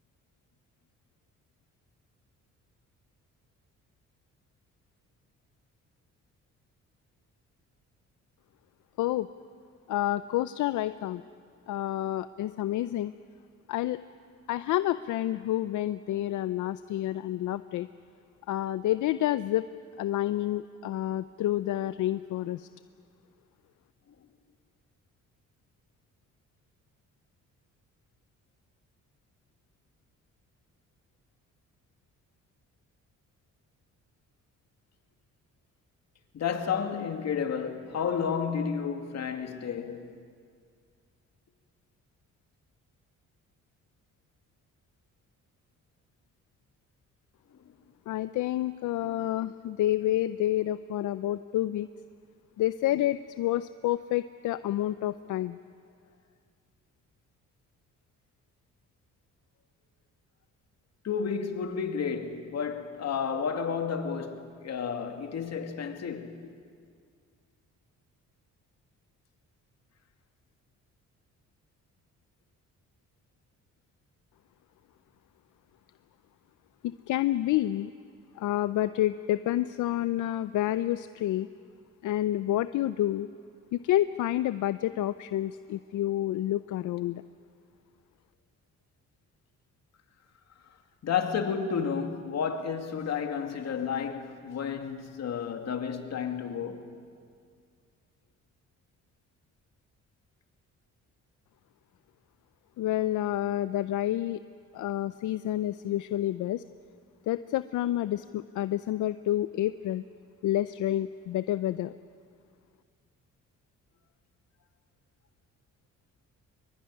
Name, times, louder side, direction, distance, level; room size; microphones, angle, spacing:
voice 1, 9.0-9.3 9.9-11.2 11.7-13.1 13.7-14.0 14.5-17.9 18.5-19.6 20.0-22.7 48.1-51.9 52.6-55.6 76.8-77.9 78.4-81.5 82.0-83.3 83.7-87.2 102.8-104.4 104.7-106.6 107.3-110.0 110.4-111.9, left 13 dB, 80° left, 0.6 m, -29 dB
voice 2, 36.3-40.1 61.0-66.4 91.0-96.9, left 6 dB, 60° left, 2.5 m, -31 dB
23.5 x 23.0 x 9.7 m
cardioid pair, 90°, 30 cm